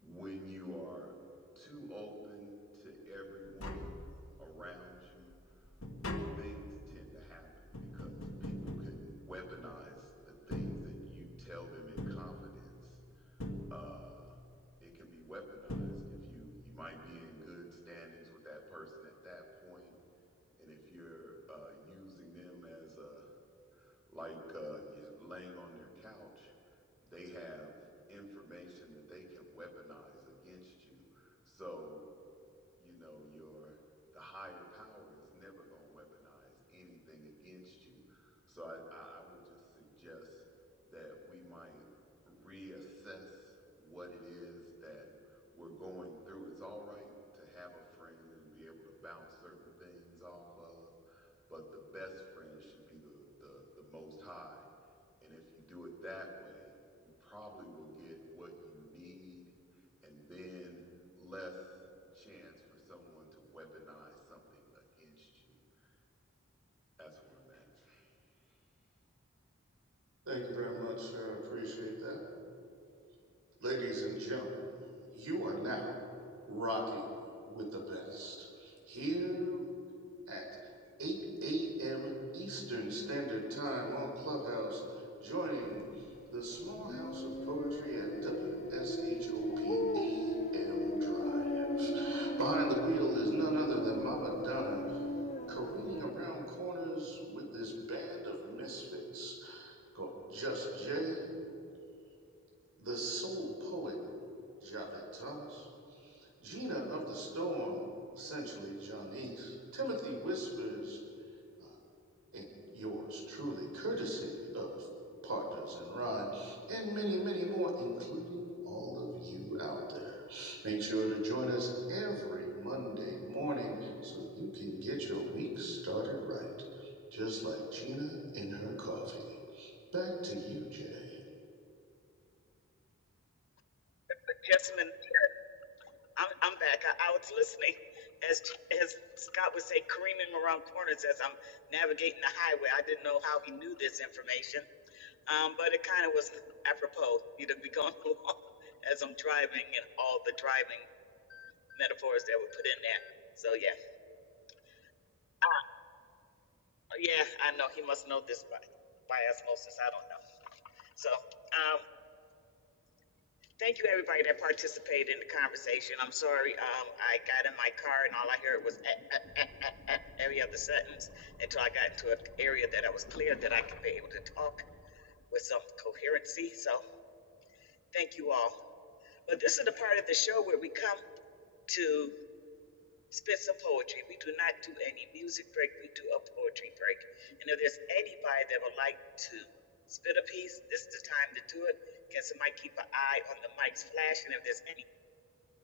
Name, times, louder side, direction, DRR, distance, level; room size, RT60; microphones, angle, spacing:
voice 1, 0.0-1.2 1.5-4.0 4.4-5.3 6.4-14.4 14.8-19.9 20.6-23.3 23.8-26.5 27.0-27.8 28.1-32.1 32.8-33.8 34.1-40.4 40.9-41.8 42.3-54.6 55.2-56.7 57.0-59.5 59.7-60.8 61.2-61.8 62.1-66.0 67.0-68.1 68.5-68.6, equal, 10° right, -1 dB, 3.1 m, -51 dB
Tap, 3.2-3.3 3.4-4.6 5.0-9.7 10.3-11.4 12.0-12.9 13.4-14.2 15.3-15.4 15.7-16.5 16.8-16.9, left 1 dB, 80° left, 2.0 m, -43 dB
voice 2, 70.2-72.2 73.6-74.5 74.8-76.1 76.5-79.6 80.3-80.7 81.0-95.0 95.5-101.4 102.8-103.9 104.6-107.8 108.1-111.0 111.6-111.8 112.3-112.5 112.7-114.9 115.2-131.2, right 1 dB, 90° right, 1 dB, 5.0 m, -39 dB
sound 1, 86.8-96.0, left 1 dB, 35° left, 1.2 m, -37 dB
voice 3, 134.4-135.3 136.2-144.6 144.9-146.4 146.6-148.3 148.8-150.9 151.3-153.1 153.4-153.8 155.4-155.6 156.9-158.6 159.1-160.2 161.0-161.2 161.5-161.8 163.6-174.5 175.3-176.8 177.9-178.5 179.3-181.0 181.7-182.2 183.1-185.7 186.0-189.5 190.0-191.8 192.1-194.8, left 8 dB, 60° left, 18 dB, 0.4 m, -33 dB
sound 2, 169.2-174.8, equal, 30° right, 2.0 m, -55 dB
25.0 x 22.5 x 5.4 m, 2.6 s
head